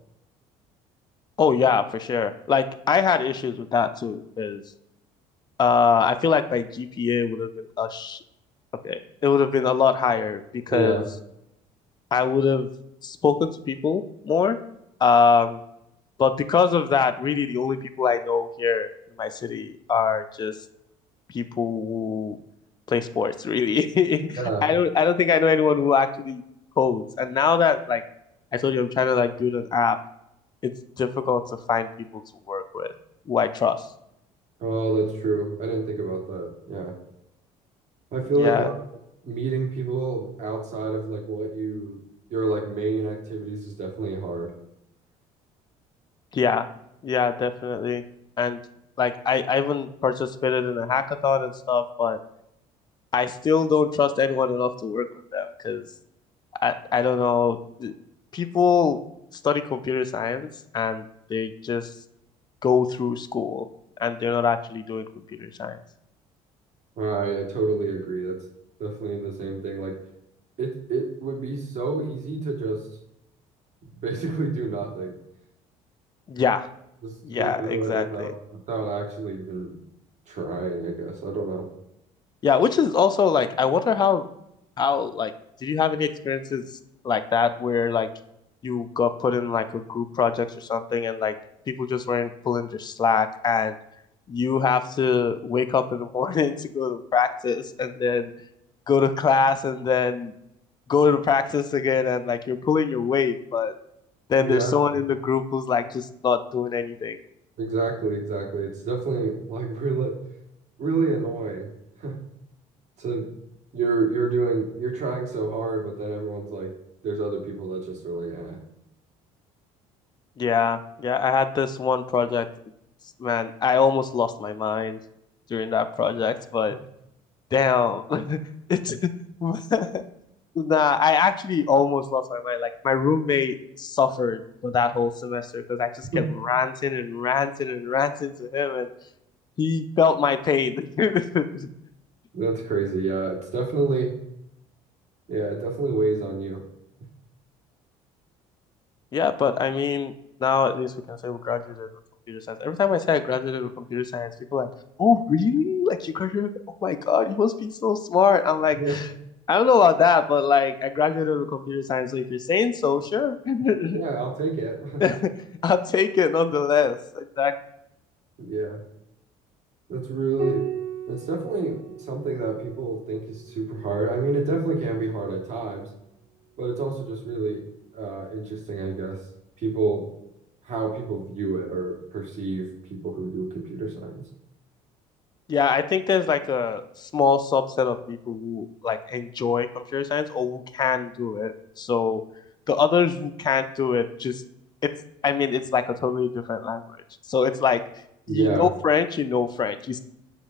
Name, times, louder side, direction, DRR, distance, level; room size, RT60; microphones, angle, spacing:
voice 1, 1.4-4.6 5.6-8.2 8.7-11.0 12.1-12.7 13.0-14.6 15.0-15.6 16.2-18.9 19.2-20.6 21.3-22.4 22.9-26.4 26.8-28.0 28.5-30.0 30.6-32.9 33.3-33.8 38.4-38.7 46.3-46.7 47.0-48.0 48.4-48.6 49.0-52.2 53.1-55.8 56.6-57.9 58.3-59.0 59.4-61.9 62.6-63.7 64.0-65.1 65.4-65.8 76.3-76.7 77.2-78.3 82.4-84.2 84.8-85.3 85.6-86.6 87.0-88.1 88.6-91.4 91.7-93.8 94.3-98.3 98.9-100.3 100.9-103.8 104.3-107.2 120.4-122.5 123.2-125.0 125.5-126.8 127.5-128.4 128.7-129.1 129.4-130.0 130.6-138.9 139.6-141.7 149.1-150.1 150.4-151.9 152.3-154.7 155.0-156.5 156.8-159.0 159.5-164.0 165.0-165.3 165.6-167.6 185.5-192.2 192.7-194.4 194.8-195.0 195.2-196.8 197.3-197.8 198.3-200.0, left 6 dB, 30° left, 11 dB, 0.4 m, -23 dB
voice 2, 10.7-11.0 24.4-24.7 34.6-36.9 38.1-38.7 39.2-42.0 42.3-44.5 67.0-68.4 68.8-69.9 70.6-72.8 74.0-75.1 77.0-79.7 80.3-81.6 104.4-105.0 107.6-110.1 110.8-111.7 112.0-112.1 113.0-113.3 113.7-116.7 117.0-118.6 136.1-136.2 142.3-144.1 145.3-146.6 158.8-159.0 163.9-165.0 168.4-168.8 169.9-170.6 171.1-171.8 172.1-175.9 176.6-177.6 177.9-179.2 179.6-180.1 180.6-184.2 198.3-198.7, right 3 dB, 50° right, 1 dB, 1.2 m, -28 dB
Piano, 170.4-175.2 176.9-177.7, right 11 dB, 80° right, 1.4 m, -37 dB
6.9 x 2.4 x 2.4 m, 0.80 s
supercardioid pair, 80°, 15 cm